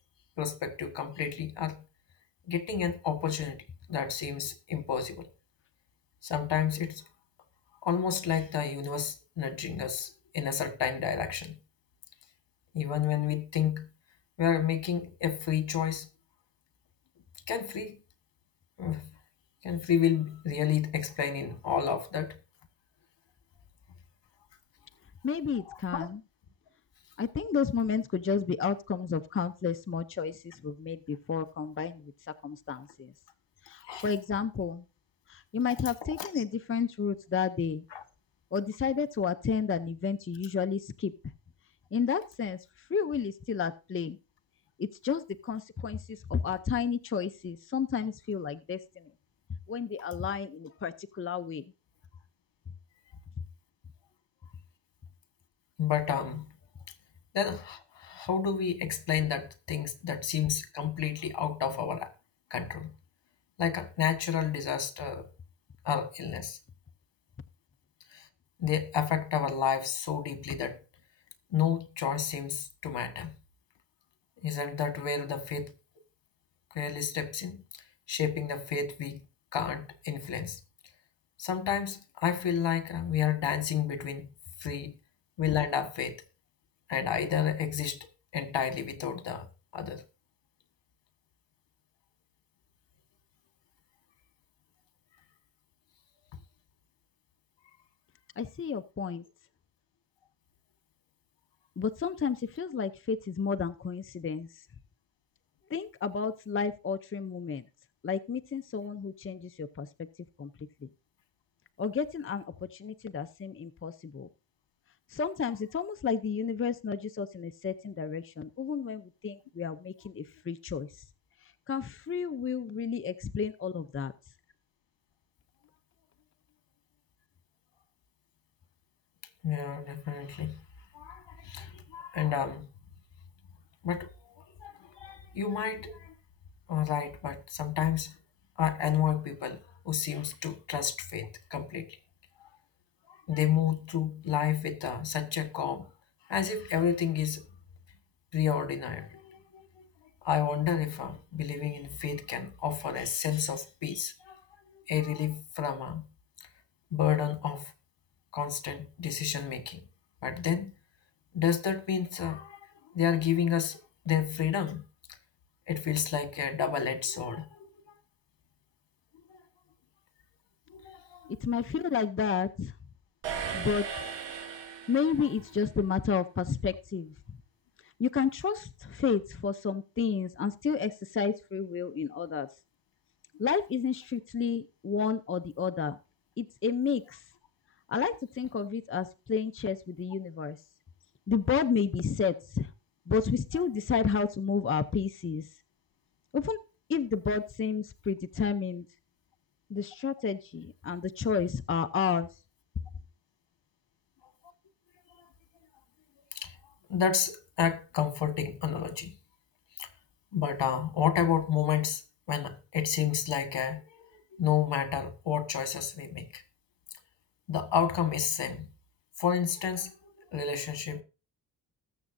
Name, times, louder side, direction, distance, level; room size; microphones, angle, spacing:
voice 1, 0.4-1.8 2.5-3.6 3.9-5.3 6.2-7.0 7.8-11.6 12.7-13.9 14.4-16.1 17.5-18.0 18.8-19.1 19.6-22.4 25.7-26.1 33.8-34.0 36.2-36.4 37.9-38.0 55.8-56.4 57.3-62.1 62.5-62.9 63.6-65.3 65.8-66.6 68.1-68.3 68.6-70.8 71.5-73.3 74.4-75.7 76.7-77.8 78.1-79.2 79.5-80.6 81.4-84.3 84.6-84.9 85.4-86.2 86.9-88.0 88.3-89.5 89.7-90.0 129.4-130.6 130.9-132.7 133.8-134.1 134.6-136.1 136.7-138.2 138.6-139.6 139.8-141.9 143.3-145.9 146.3-147.4 148.3-149.6 150.2-154.4 154.9-156.0 156.9-157.7 158.3-159.8 160.2-160.7 161.3-162.6 162.9-163.8 164.0-164.8 165.7-167.6 169.3-169.4 170.7-171.3 173.9-174.0 206.3-206.5 206.9-209.1 209.8-209.9 210.3-212.0 212.3-214.0 214.3-216.4 217.5-218.7 219.2-221.0, left 8 dB, 75° left, 1.7 m, -30 dB
voice 2, 25.2-26.2 27.2-32.1 32.4-33.1 33.6-34.8 35.3-37.8 38.5-41.1 41.9-42.6 42.9-44.2 44.8-49.1 49.7-51.6 98.4-99.2 101.8-104.5 105.7-107.6 108.0-110.1 110.4-110.5 110.8-110.9 111.8-114.3 115.1-120.9 121.7-124.1 171.4-172.7 173.5-173.8 174.9-177.1 178.0-182.5 183.4-186.0 186.4-187.2 187.9-190.6 191.3-192.7 193.1-195.5 196.3-196.6 196.9-198.9 199.7-202.3, left 6 dB, 30° left, 0.7 m, -31 dB
sound 1, 173.2-175.5, right 7 dB, 90° right, 6.8 m, -37 dB
20.0 x 7.2 x 2.7 m
cardioid pair, 95°, 44 cm